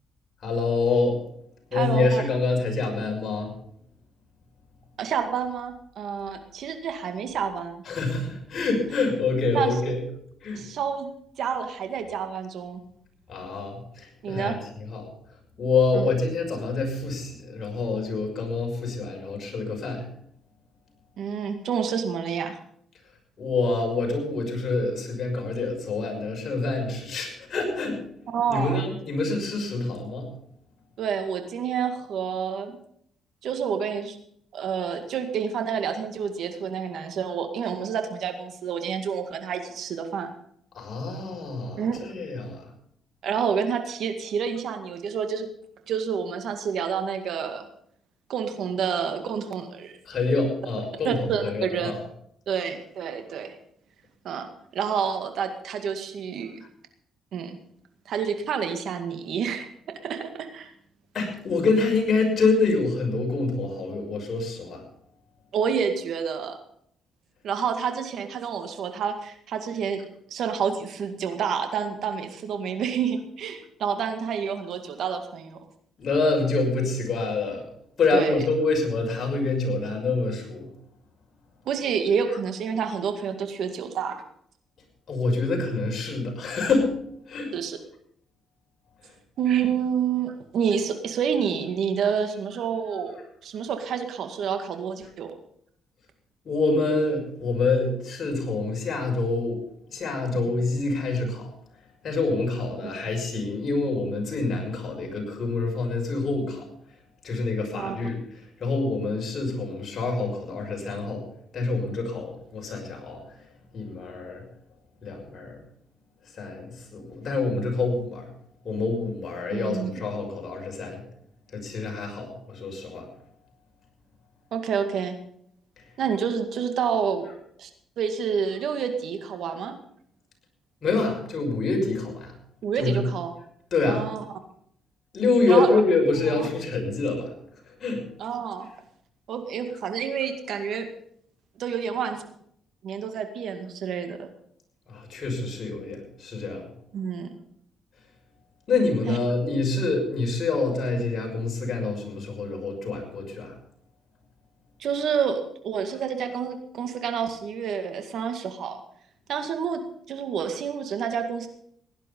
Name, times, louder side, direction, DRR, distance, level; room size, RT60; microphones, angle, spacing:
voice 1, 0.4-1.2 1.7-3.5 7.9-10.0 10.4-10.6 13.3-15.1 15.6-20.1 23.4-28.0 28.5-30.3 40.7-42.7 50.1-52.0 61.1-64.8 76.0-77.6 78.0-80.7 85.1-87.0 87.3-87.5 96.4-99.6 99.9-101.5 102.0-106.6 107.2-108.2 108.6-111.3 111.5-113.4 113.7-114.4 115.0-115.6 116.3-118.3 118.6-121.0 121.5-123.1 125.8-125.9 130.8-132.3 132.8-133.1 133.7-134.1 135.1-137.3 137.7-138.0 144.9-146.7 148.7-153.6, left 3 dB, 50° left, 1 dB, 6.2 m, -26 dB
voice 2, 1.7-2.2 5.0-7.8 9.5-9.7 10.5-11.1 11.4-12.8 14.2-14.6 15.9-16.1 21.2-22.6 28.3-28.8 31.0-32.8 33.4-34.2 34.5-40.3 41.8-42.0 43.2-45.5 45.9-47.7 48.3-49.9 51.0-51.9 52.5-53.6 54.2-56.6 57.3-57.6 58.1-59.7 60.0-60.7 65.5-66.6 67.4-70.1 70.3-75.6 78.1-78.4 81.7-84.2 87.5-87.8 89.4-93.2 93.4-95.3 107.8-108.0 119.5-119.9 124.5-125.2 126.0-127.3 127.6-127.7 128.0-129.8 132.6-133.3 133.9-134.2 135.5-135.8 136.4-136.5 138.2-138.7 139.3-140.9 141.6-142.2 142.8-144.3 146.9-147.3 149.1-149.2 154.8-158.8 159.3-161.5, right 7 dB, 70° right, 6 dB, 2.0 m, -28 dB
16.5 x 11.0 x 5.4 m, 0.67 s
cardioid pair, 90°, 0 cm